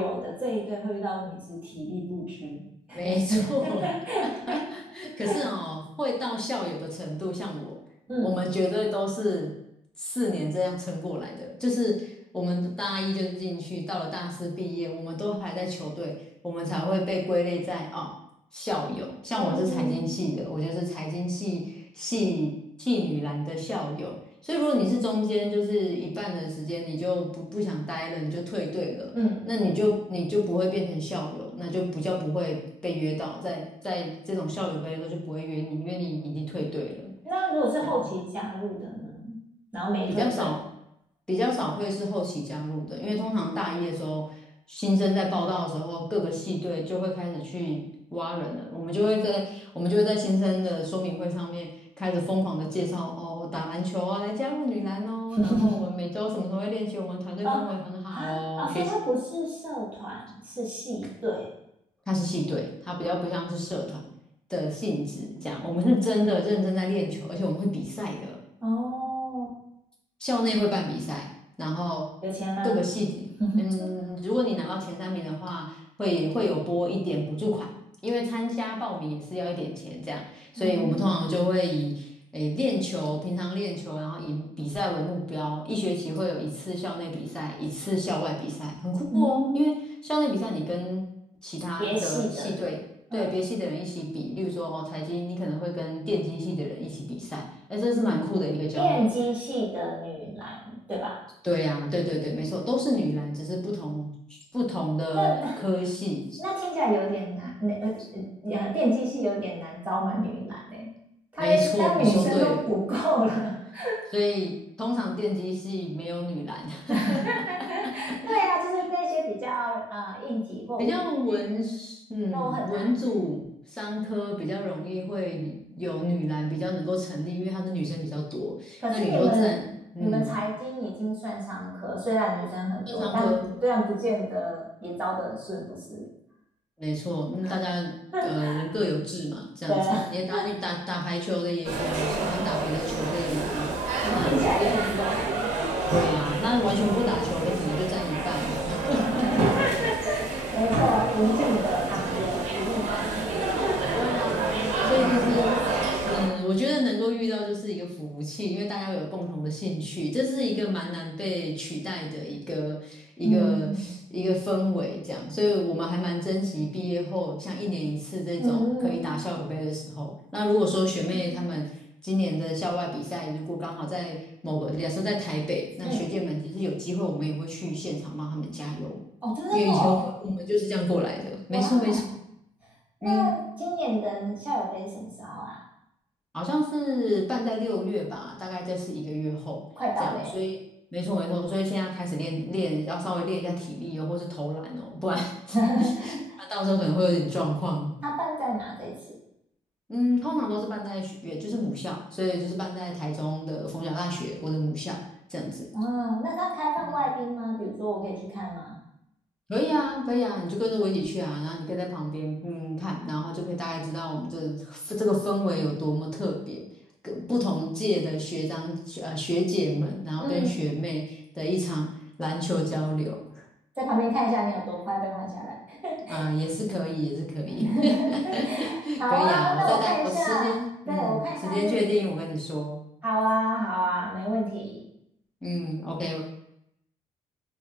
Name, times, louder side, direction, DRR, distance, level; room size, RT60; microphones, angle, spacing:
voice 1, 0.0-2.6 2.9-4.6 5.0-5.4 8.1-8.3 19.4-20.1 29.1-29.4 37.2-39.4 39.7-40.5 55.3-55.7 57.4-57.6 58.1-61.5 68.6-69.5 72.2-72.8 73.4-73.9 80.5-81.1 89.1-89.7 91.8-92.5 93.1-93.3 98.8-101.1 105.1-105.6 106.4-110.9 111.3-114.0 116.9-120.9 122.3-122.9 128.8-129.5 130.0-133.3 133.6-136.1 137.4-137.6 138.1-138.6 139.7-140.5 144.0-145.2 145.6-145.7 149.0-153.7 154.9-155.4 163.2-163.9 168.4-169.1 171.1-171.5 175.8-176.0 179.2-180.0 181.5-182.0 183.0-185.6 189.8-190.3 195.5-196.2 198.0-198.9 205.7-208.8 220.2-220.7 223.8-226.2 227.6-230.6 230.9-232.1 233.0-234.8, right 1 dB, 10° right, -6 dB, 1.4 m, -28 dB
voice 2, 2.9-3.9 4.5-7.7 8.2-9.5 10.0-16.1 16.4-18.1 18.5-22.5 22.8-24.1 24.4-29.1 29.4-32.6 32.8-37.2 37.8-38.1 40.2-40.6 41.3-51.7 52.0-58.9 62.1-64.0 64.5-68.4 70.2-71.3 71.6-72.1 72.6-73.3 73.6-77.7 78.0-91.0 91.4-92.8 93.1-97.4 97.7-99.1 101.4-104.1 104.5-105.3 105.6-106.4 111.4-112.6 114.1-114.5 114.8-117.2 118.3-118.4 120.8-129.6 129.9-130.4 132.9-133.5 136.8-137.9 138.2-144.4 145.9-149.2 153.9-155.5 156.1-171.8 172.0-174.2 174.4-179.0 179.5-182.0 183.0-183.3 186.3-189.6 190.0-190.6 190.9-197.9 199.9-205.0 205.3-205.6 206.8-207.0 209.5-216.7 217.0-221.9 222.2-223.4 226.1-232.8 235.4-236.3, left 1 dB, 5° left, -3 dB, 0.7 m, -29 dB
sound 1, 141.6-156.3, right 3 dB, 75° right, 0.6 m, -28 dB
3.6 x 2.8 x 2.3 m, 0.76 s
cardioid pair, 135°, 12 cm